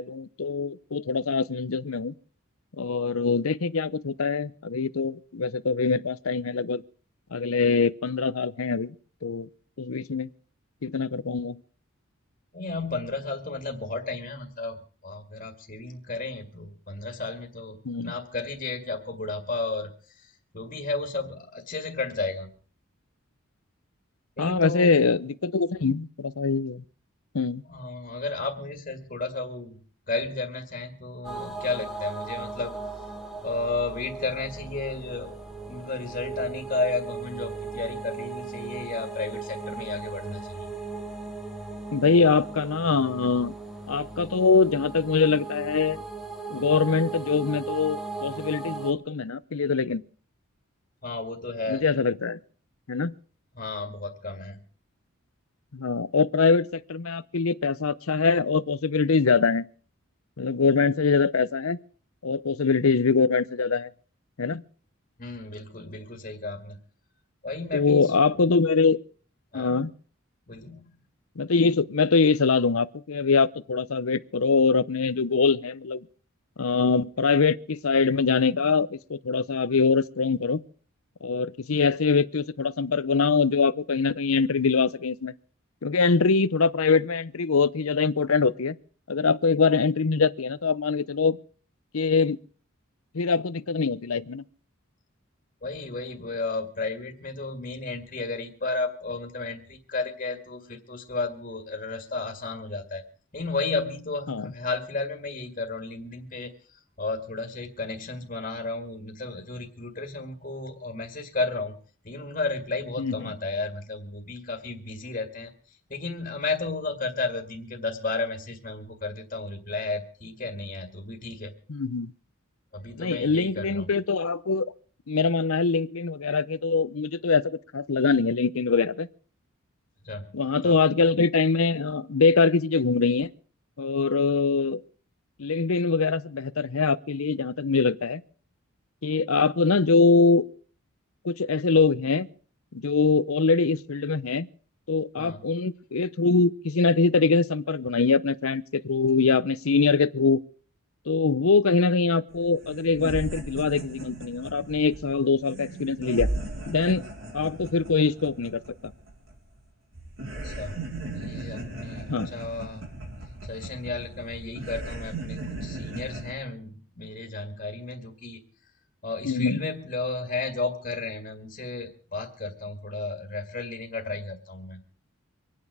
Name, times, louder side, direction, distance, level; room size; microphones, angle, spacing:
voice 1, 0.0-2.1 2.8-6.8 7.3-8.9 9.2-9.5 9.8-10.3 10.8-11.6 17.8-18.1 24.4-26.8 27.3-27.6 41.9-43.5 43.9-46.0 46.5-50.0 51.7-52.4 52.9-53.1 55.7-59.7 60.4-61.8 62.2-63.9 64.4-64.6 67.7-69.0 69.5-69.9 71.4-76.0 76.6-80.6 81.2-85.3 85.8-88.7 89.1-91.4 91.9-92.4 93.1-94.4 104.3-104.5 113.0-113.1 121.7-122.1 123.0-124.7 125.1-129.1 130.3-133.3 133.8-134.8 135.4-138.2 139.0-140.4 141.2-142.3 142.7-144.5 144.9-150.4 151.1-156.3 156.7-157.0 157.3-158.9 162.1-162.3 169.2-169.7, left 4 dB, 90° left, 0.7 m, -23 dB
voice 2, 12.5-22.5 24.4-25.0 27.7-29.8 30.1-32.8 33.4-35.4 35.7-40.7 51.0-51.8 53.5-54.6 65.2-66.8 67.4-68.4 69.5-69.9 70.5-70.9 95.6-103.0 103.3-111.8 112.0-115.5 115.9-121.5 122.7-123.9 130.0-130.3 130.6-130.8 145.2-145.4 160.4-160.8 161.1-162.8 163.4-168.4 169.0-174.8, left 3 dB, 40° left, 2.0 m, -33 dB
sound 1, 31.2-48.9, right 4 dB, ahead, 1.6 m, -37 dB
sound 2, 152.3-152.4 152.6-159.6 159.9-166.3, right 2 dB, 65° right, 4.1 m, -36 dB
25.5 x 9.6 x 4.9 m
head